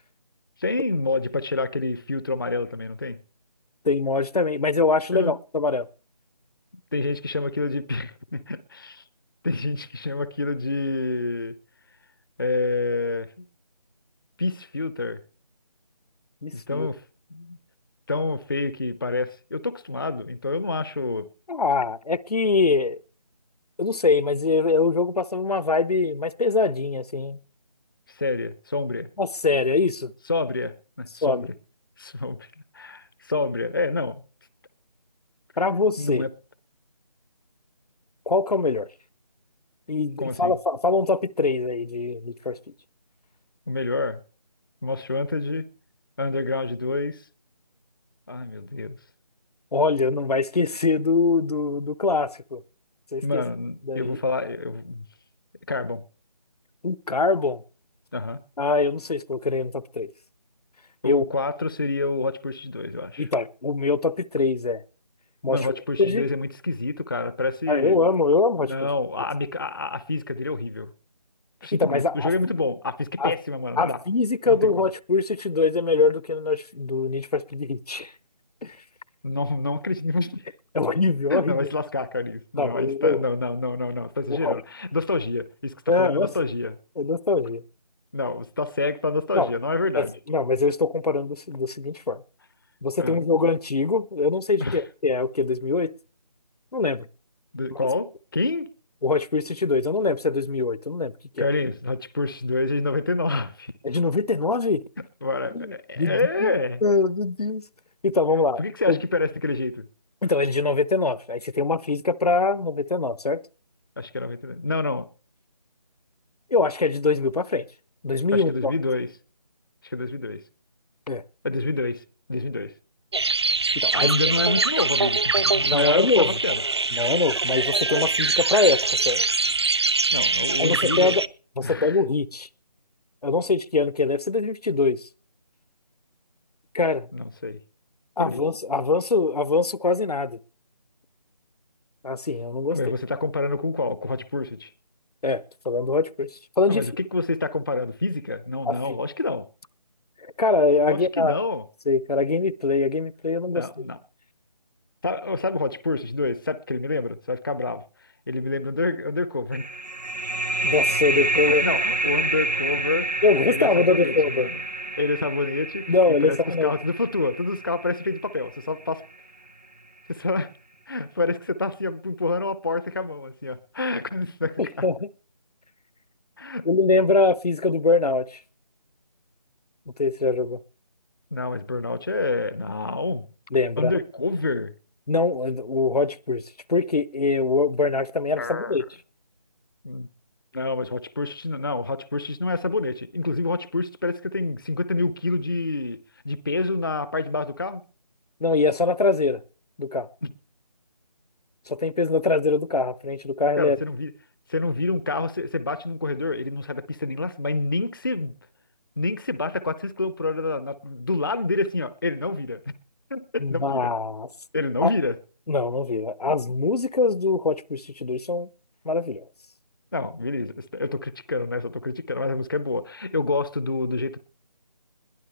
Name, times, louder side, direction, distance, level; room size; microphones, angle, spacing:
voice 1, 0.6-3.2 5.1-5.3 6.9-9.0 9.4-11.5 12.4-13.5 14.4-15.2 16.5-17.0 17.3-17.6 18.1-21.3 28.1-29.1 30.3-31.5 32.0-32.5 32.7-34.2 36.0-36.3 40.2-40.5 43.7-44.2 44.8-45.7 46.2-47.2 48.3-49.0 53.2-55.0 55.7-56.0 58.1-58.4 61.0-63.3 65.5-68.0 68.6-70.9 71.6-74.0 74.5-74.9 79.2-80.5 81.3-86.8 88.1-90.1 93.0-93.2 94.6-94.8 97.5-98.7 101.4-103.7 105.2-106.8 108.6-109.8 114.0-115.1 118.3-119.1 119.8-120.4 121.4-122.0 122.3-122.7 123.9-126.6 130.1-131.2 131.6-132.0 137.1-137.6 138.2-138.4 142.7-144.7 146.7-149.5 150.9-151.6 153.5-154.0 155.0-157.8 158.3-159.7 161.5-163.1 163.5-164.6 165.0-165.9 166.2-169.0 170.1-170.5 170.9-174.8 176.4-176.6 181.3-183.2 183.8-184.7 188.4-188.8 189.8-190.1 190.5-196.0 196.2-197.8 200.2-200.3 203.6-204.1 204.5-208.3 209.0-212.7 213.1-213.9 214.5-215.2 219.9-224.2, left 3 dB, 35° left, 0.6 m, -27 dB
voice 2, 3.8-5.9 16.4-16.9 21.5-23.0 23.8-27.4 29.2-30.1 31.2-31.5 35.6-36.3 38.3-38.9 39.9-42.6 49.7-52.6 53.1-53.4 53.9-54.2 56.8-57.6 58.6-60.1 61.0-61.2 63.2-64.8 65.4-66.3 67.7-68.7 71.7-72.3 73.2-73.3 73.8-78.1 78.6-78.8 80.7-81.7 82.6-83.2 84.3-84.6 85.9-86.3 87.0-87.6 89.3-89.5 89.9-92.2 92.8-95.9 96.7-97.1 97.7-97.8 99.0-101.5 103.8-104.8 105.5-106.5 106.8-107.6 108.0-108.6 108.9-109.0 110.2-113.4 116.5-117.6 118.0-118.7 121.1-121.2 123.7-124.1 125.6-126.3 126.9-129.2 130.6-131.2 131.6-132.5 133.2-135.1 136.7-137.1 138.2-140.4 142.0-142.8 145.2-146.9 148.6-149.0 150.4-151.4 151.9-153.6 160.6-161.7 163.2-164.5 165.9-166.7 174.6-175.1 176.6-178.4 180.0-180.6 183.5-183.9 185.1-186.4 186.7-188.8 198.4-199.4 199.8-200.1 201.7-203.8 213.4-214.3 214.8-214.9 215.5-218.5 218.8-219.2, left 4 dB, 70° left, 0.8 m, -23 dB
sound 1, 123.1-131.3, right 3 dB, 40° right, 0.6 m, -23 dB
sound 2, 159.5-168.8, right 2 dB, 90° right, 1.4 m, -28 dB
21.5 x 12.5 x 3.3 m
figure-of-eight pair, 165°, 21 cm